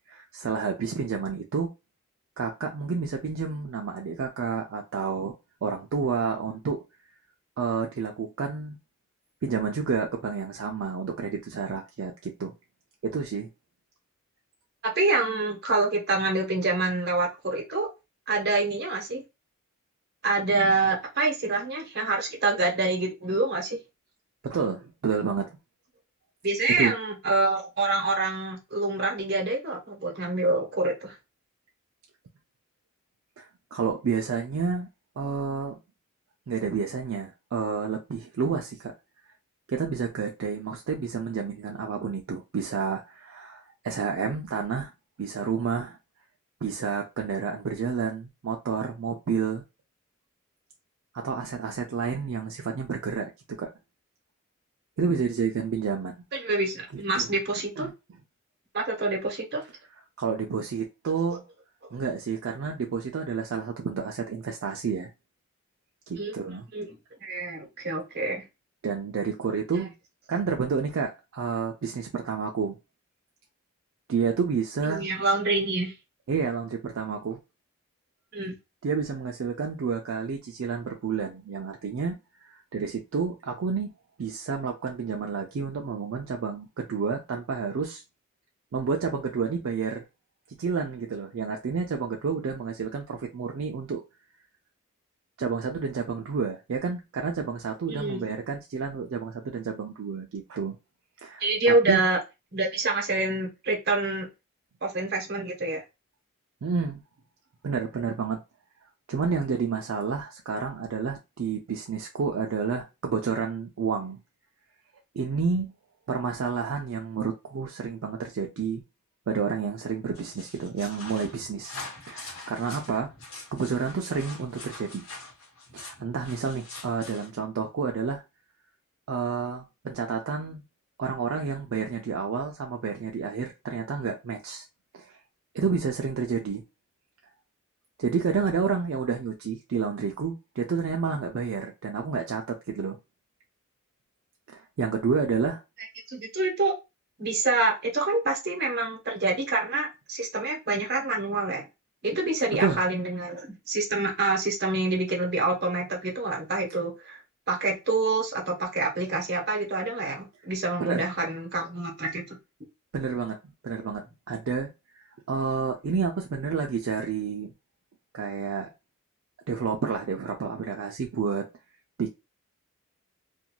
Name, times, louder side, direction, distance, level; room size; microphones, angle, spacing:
voice 1, 0.1-1.7 2.4-5.4 5.6-6.8 7.6-8.8 9.4-12.5 13.0-13.5 24.4-25.5 26.8-26.9 33.4-34.9 35.2-35.8 36.5-38.9 39.7-44.9 45.2-46.0 46.6-49.6 51.1-53.3 53.6-53.7 55.0-56.2 56.9-57.3 57.8-57.9 60.2-61.4 61.9-65.1 66.1-66.6 68.8-69.9 70.3-72.8 74.1-75.0 76.3-77.4 78.8-83.9 84.2-88.0 88.7-90.0 90.5-94.0 95.4-100.8 101.2-102.0 106.6-107.0 107.6-108.4 109.1-114.2 115.1-115.7 116.1-118.8 119.3-121.7 122.1-123.1 123.5-125.1 125.7-128.2 129.1-130.6 131.0-134.6 134.9-135.2 135.5-136.6 138.0-143.0 144.5-145.6 152.6-152.8 160.8-161.0 162.9-163.4 163.6-164.7 165.3-167.5 168.1-168.7 169.5-171.5 172.0-172.1, right 5 dB, 70° right, 0.4 m, -30 dB
voice 2, 14.8-17.9 18.3-19.2 20.2-23.8 26.4-31.1 56.3-57.9 58.7-59.6 66.1-66.3 66.7-67.0 67.2-68.4 74.8-75.9 78.3-78.6 97.9-98.2 101.4-102.2 102.5-104.3 104.8-105.8 146.1-146.8 147.2-151.6 152.0-157.2 157.5-162.4, right 3 dB, 50° right, 0.9 m, -26 dB
diablito de cascos de refresco, 120.1-127.3, left 3 dB, 90° left, 1.1 m, -44 dB
2.6 x 2.2 x 2.9 m
head